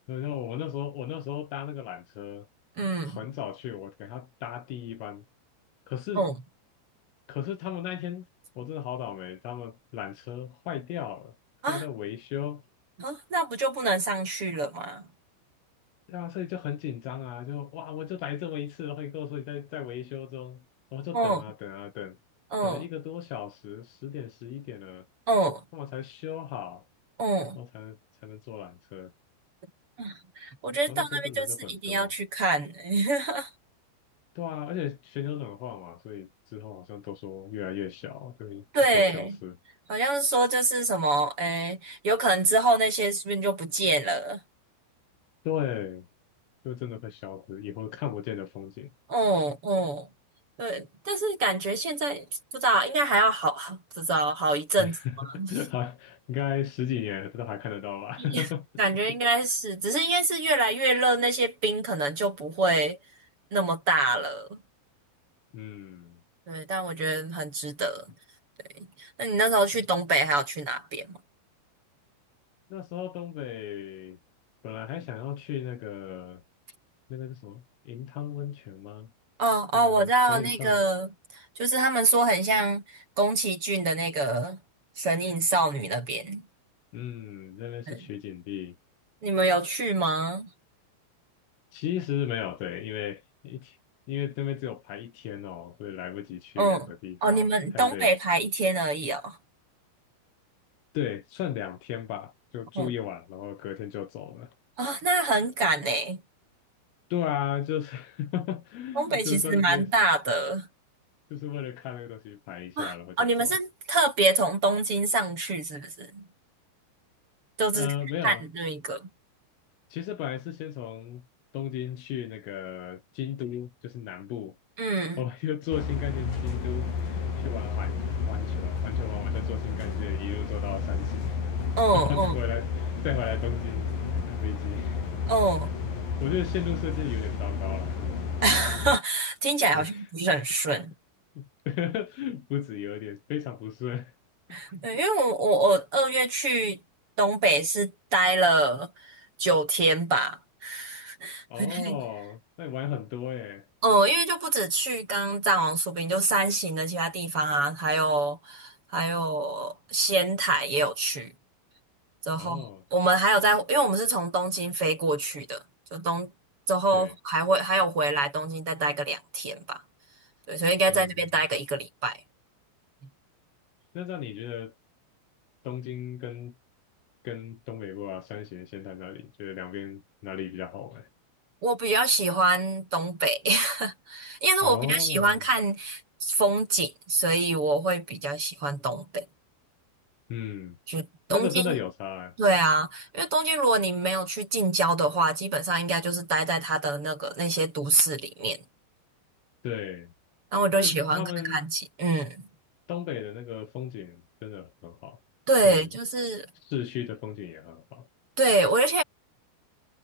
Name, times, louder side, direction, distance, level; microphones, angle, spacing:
voice 1, 0.1-2.5 2.8-5.2 5.9-6.2 7.3-8.3 8.6-11.3 11.7-12.6 16.1-20.6 20.9-22.2 22.6-25.1 25.7-26.8 27.6-28.0 28.2-29.1 30.9-32.1 34.4-38.7 38.9-39.6 45.4-46.1 46.6-48.9 54.8-58.7 59.1-59.2 65.5-66.2 72.7-74.2 74.6-76.4 77.1-79.1 79.7-80.8 86.9-88.8 91.7-93.8 94.1-97.5 97.7-98.2 100.9-104.5 107.1-109.9 111.3-113.6 117.7-118.4 119.9-121.3 121.5-124.6 125.2-128.0 128.3-131.4 131.9-133.9 134.3-135.0 136.2-138.2 139.7-139.9 141.4-144.1 151.5-153.7 162.4-162.8 166.9-167.1 170.9-171.1 173.9-174.7 175.6-176.6 177.2-181.1 184.6-185.4 190.3-190.8 191.3-192.4 199.6-200.1 200.7-201.6 202.9-205.2 205.6-205.9 206.7-208.1, left 11 dB, 85° left, 5.1 m, -35 dB
voice 2, 2.8-3.2 6.1-6.3 11.6-11.8 13.0-15.0 21.1-21.4 22.5-22.8 25.3-25.6 27.2-27.6 30.0-33.5 38.7-39.4 39.9-44.4 49.1-50.1 50.6-52.2 52.5-55.0 55.4-55.5 58.2-58.5 58.8-63.0 63.5-64.6 66.5-68.0 68.8-71.2 79.4-81.1 81.6-82.8 83.2-84.6 85.0-86.4 87.9-88.0 89.2-90.5 96.6-96.9 97.2-99.4 102.7-102.9 104.8-106.2 109.0-110.7 112.8-116.2 117.6-117.9 118.2-119.1 124.8-125.2 131.7-132.3 135.3-135.7 138.4-140.9 144.5-146.8 147.2-152.0 153.8-161.3 162.3-162.6 162.9-165.6 165.9-166.3 166.7-169.8 170.5-172.2 181.6-189.2 190.9-191.7 192.4-198.6 200.5-202.5 205.5-206.5 208.4-209.0, right 2 dB, 30° right, 5.1 m, -25 dB
sound 1, 125.7-139.0, left 6 dB, 45° left, 5.8 m, -31 dB
omnidirectional pair, 5.7 m